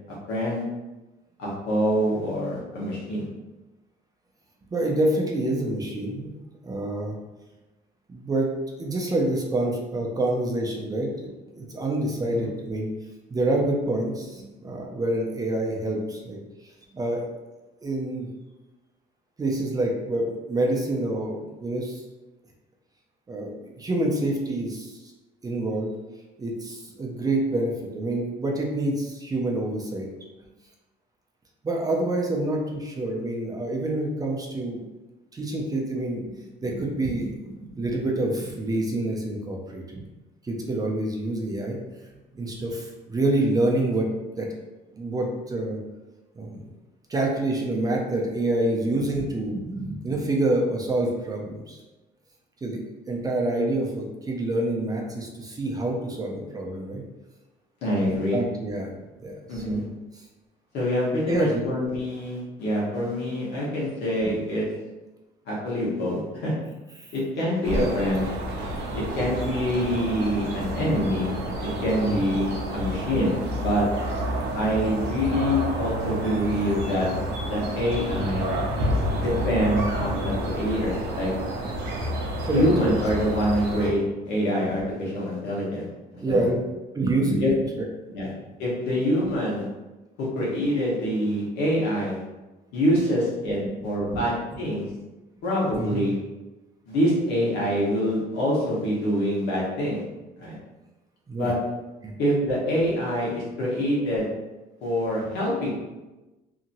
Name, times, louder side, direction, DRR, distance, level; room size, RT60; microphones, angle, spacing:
voice 1, 0.3-0.6 1.4-3.2 12.2-12.5 57.8-58.4 59.5-59.8 60.7-64.6 65.5-66.5 67.1-68.3 68.9-73.8 74.5-77.1 77.5-78.5 79.1-81.3 82.5-85.9 86.3-86.5 87.4-87.5 88.1-88.3 88.6-89.7 90.2-92.2 92.7-94.8 95.4-96.2 96.9-100.0 100.4-100.5 101.4-101.6 102.2-104.3 104.8-105.7, equal, 80° left, -5 dB, 1.2 m, -25 dB
voice 2, 4.7-6.3 6.6-7.2 8.1-8.5 8.8-12.9 13.3-16.4 16.9-17.3 17.8-18.3 19.4-22.0 23.3-24.9 25.4-25.9 26.4-30.1 31.6-34.8 35.3-36.2 36.6-40.0 40.4-41.8 42.3-44.5 44.9-45.8 46.4-46.6 47.1-51.8 52.6-57.0 58.3-58.9 59.2-59.9 61.3-61.7 67.0-67.1 67.7-67.9 72.1-72.2 74.3-74.4 82.4-82.9 86.2-86.6 86.9-87.8 88.1-88.2 93.6-93.7 94.1-94.2 95.8-96.0 101.3-101.5 102.0-102.1, right 1 dB, 20° right, 0 dB, 0.5 m, -27 dB
sound 1, 67.6-83.9, right 1 dB, 90° right, 0.6 m, -29 dB
2.9 x 2.6 x 2.6 m, 1.1 s
cardioid pair, 110°, 17 cm